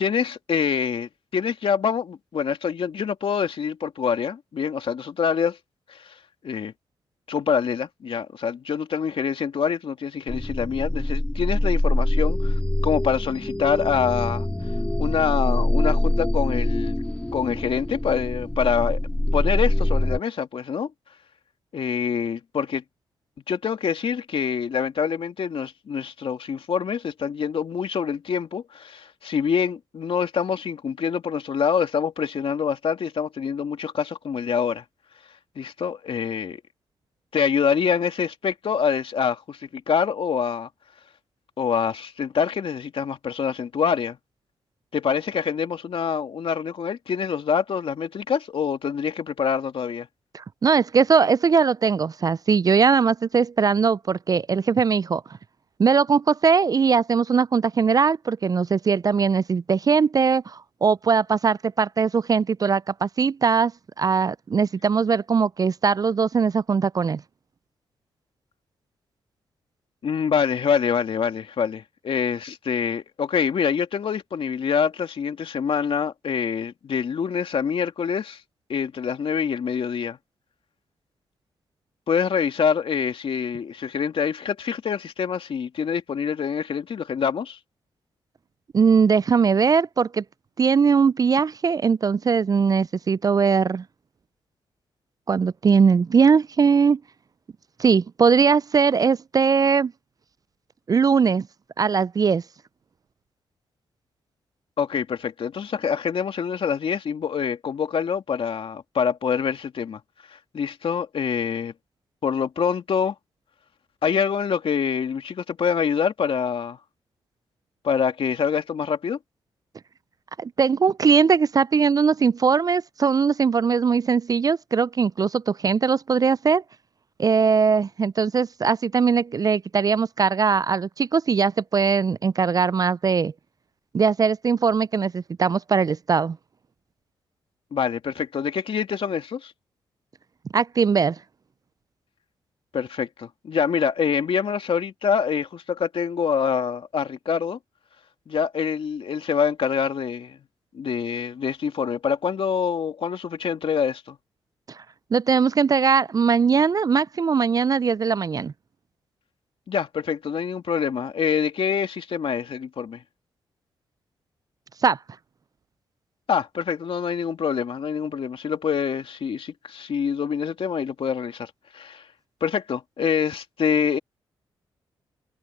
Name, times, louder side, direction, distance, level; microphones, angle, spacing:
voice 1, 0.0-5.6 5.9-6.2 6.4-6.7 7.3-12.5 12.8-14.5 15.0-17.0 17.3-19.0 19.3-20.9 21.7-22.8 23.5-34.8 35.6-36.6 37.3-40.7 41.6-44.2 44.9-50.1 70.0-78.4 78.7-80.2 82.1-87.6 104.8-110.0 110.3-111.7 112.2-113.1 114.0-116.8 117.8-119.2 137.7-139.5 142.7-147.6 148.3-150.4 150.7-154.2 159.7-163.0 166.3-172.0 172.4-174.0, left 7 dB, 65° left, 2.7 m, -25 dB
sound 1, 10.3-20.2, left 1 dB, 10° left, 2.5 m, -24 dB
voice 2, 50.3-55.2 55.8-63.7 64.0-67.2 88.7-90.2 90.6-93.8 95.3-97.0 97.8-99.9 100.9-101.5 101.8-102.4 120.4-126.6 127.2-133.3 133.9-136.4 140.5-141.2 155.1-158.5 164.8-165.0, right 5 dB, 40° right, 0.3 m, -20 dB
supercardioid pair, 55°, 10 cm